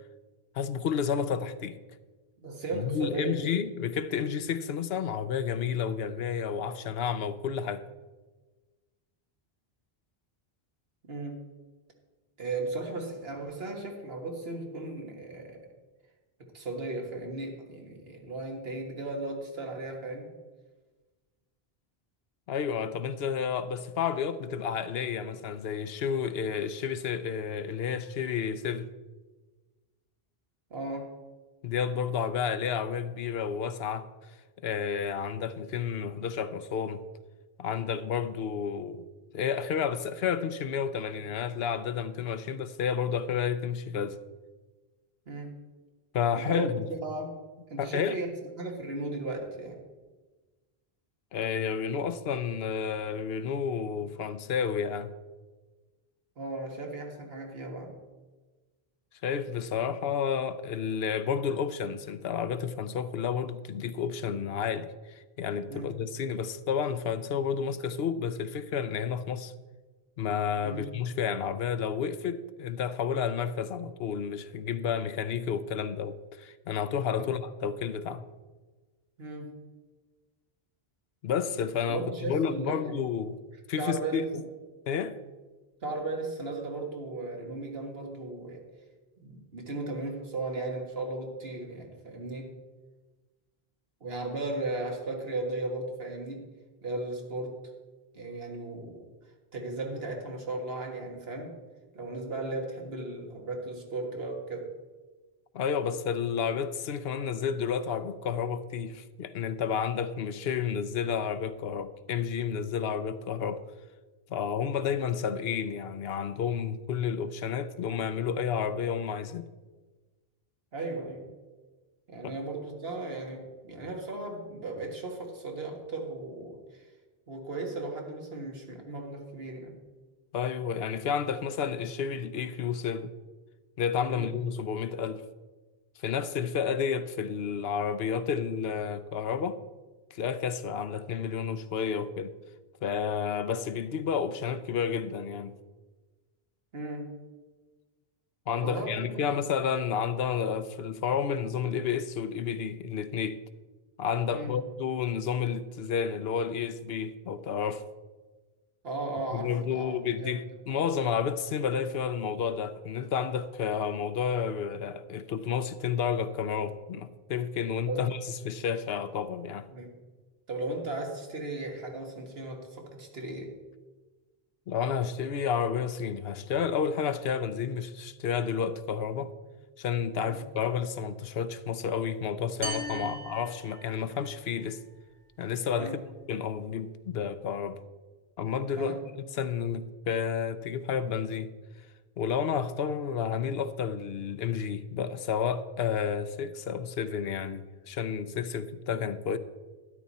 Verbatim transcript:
حاسس بكل زلطه تحتيك. بس هي الام اقتصادية. جي، ركبت ام جي ستة مثلا، عربيه جميله وجرايه وعفشه ناعمه وكل حاجه. مم. آه، بصراحة بس أنا بس أنا شايف العربيات الصينية بتكون آه، اقتصادية، فاهمني؟ يعني اللي هو أنت إيه تجيبها دلوقتي تشتغل عليها، فاهم؟ ايوه، طب انت، بس في عربيات بتبقى عائليه مثلا زي الشيري، الشيري س- اللي هي الشيري سبعة. أه. ديت برضه عربيه عائليه، عربيه كبيره وواسعه. آه، عندك مئتين وحداشر حصان. عندك برضه، هي اخرها، بس اخرها تمشي مية وتمانين، يعني هتلاقي عدادها مئتين وعشرين، بس هي برضه اخرها هي تمشي كذا. مم. أنت فحلو. برضه أه أنت شايف إيه ايه. أحسن حاجة في الرينو دلوقتي يعني؟ آه، رينو اصلا، آه، رينو فرنساوي يعني. أه شايف إيه أحسن حاجة فيها بقى؟ شايف بصراحة، ال... برضه الأوبشنز، أنت العربيات الفرنساوية كلها برضه بتديك أوبشن عالي. يعني بتبقى زي مم. الصيني، بس طبعا الفرنساوي برضه ماسكة سوق، بس الفكرة إن هنا في مصر ما مم. بيفهموش فيها. يعني العربية لو وقفت أنت هتحولها المركز على طول، مش هتجيب بقى ميكانيكي والكلام ده. يعني هتروح على طول على التوكيل بتاعها. مم. بس فأنا برضه كنت شايف بقول لك ال... برضه في في في عربية لسه الصين. إيه؟ في عربية لسه نازلة برضه، رينو ميجان برضه، مئتين وثمانين حصان، يعني ما شاء الله بتطير يعني، فاهمني؟ وهي عربية ر- أشباك رياضية برضه، فاهمني؟ اللي هي السبورت يعني، والتجهيزات بتاعتها ما شاء الله عالية يعني، فاهم؟ لو الناس بقى اللي هي بتحب العربيات السبورت بقى وكده. ايوه، بس العربيات الصيني كمان نزلت دلوقتي عربيات كهرباء كتير. يعني انت بقى عندك ميشيلي منزله عربيات كهرباء، ام جي منزله عربيات كهرباء. فهم دايما سابقين، يعني عندهم كل الاوبشنات اللي هم يعملوا اي عربيه هم عايزينها. أيوه أيوه. يعني هي برضه ده يعني يعني هي بصراحة ب- بقيت أشوفها اقتصادية أكتر و... وكويسة لو حد مثلا مش معاه مبلغ كبير يعني. ايوه، يعني في عندك مثلا الشيفي الاي كيو سبعة، ديت عامله مم. مليون وسبعمية الف. في نفس الفئه ديت في العربيات الكهرباء تلاقيها كسرة عامله اتنين مليون وشويه وكده. فبس بيديك بقى اوبشنات كبيره جدا يعني. مم. عندك والله يعني فيها برضه. مثلا، عندها في الفرامل نظام الاي بي اس والاي بي دي الاثنين. عندك مم. برضه نظام الاتزان اللي هو الاي اس بي لو تعرفه. اه اه عارف برضه الاتزان. بيديك معظم العربيات الصينية بلاقي فيها الموضوع ده، ان انت عندك موضوع ال تلتمية وستين درجة الكاميرات، انك تمكن وانت باصص في الشاشة يعتبر يعني. مم. طب لو انت عايز تشتري حاجة مثلا صيني، تفكر تشتري ايه؟ لو انا هشتري عربية صيني هشتريها اول حاجة، هشتريها بنزين، مش هشتريها دلوقتي كهرباء. عشان انت عارف مم. الكهرباء لسه ما انتشرتش في مصر قوي، موضوع صيانتها ما اعرفش، يعني ما فهمش فيه لسه. يعني لسه بعد كده مم. ممكن اه تجيب ده كهرباء. اما دلوقتي ايوه. احسن انك آه، تجيب حاجة بنزين. ولو انا هختار هميل اكتر للام جي بقى، سواء آه، ستة او سبعة، يعني عشان ستة ركبتها كانت كويس.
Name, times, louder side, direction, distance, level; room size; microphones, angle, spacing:
voice 1, 0.5-1.8 2.7-7.8 22.5-28.9 31.6-34.1 34.6-37.0 37.6-39.0 39.3-44.2 46.1-46.8 47.8-48.2 51.3-55.1 59.2-69.5 70.2-78.2 81.2-83.4 83.7-84.4 84.9-85.2 105.5-113.6 114.3-119.5 122.2-122.3 130.3-133.1 133.8-135.2 136.0-139.6 140.1-142.3 142.8-145.6 148.5-153.4 154.0-157.9 159.3-169.7 174.7-179.3 179.8-184.8 185.4-186.0 186.3-187.8 188.4-189.0 189.4-191.5 192.2-199.4, left 7 dB, 75° left, 0.9 m, -31 dB
voice 2, 2.4-3.5 11.1-11.4 12.4-15.7 16.4-20.3 30.7-31.1 45.3-45.5 46.3-47.4 47.7-49.8 56.4-57.9 65.7-65.9 70.6-70.9 77.1-77.3 79.2-79.5 81.9-83.1 83.8-84.4 85.8-88.6 89.2-92.6 94.0-96.5 96.8-97.6 98.1-99.1 99.5-101.5 101.9-104.7 120.7-121.3 122.1-126.8 127.3-129.8 134.1-134.3 146.7-147.1 148.6-149.3 154.3-154.6 158.8-160.4 167.9-168.1 169.7-169.9 170.5-173.6 180.2-180.4 182.9-183.1 185.8-186.0 188.8-189.0, right 2 dB, 70° right, 1.9 m, -36 dB
sound 1, 182.6-184.4, right 1 dB, 45° right, 1.6 m, -38 dB
12.5 x 9.7 x 4.2 m
omnidirectional pair, 1.0 m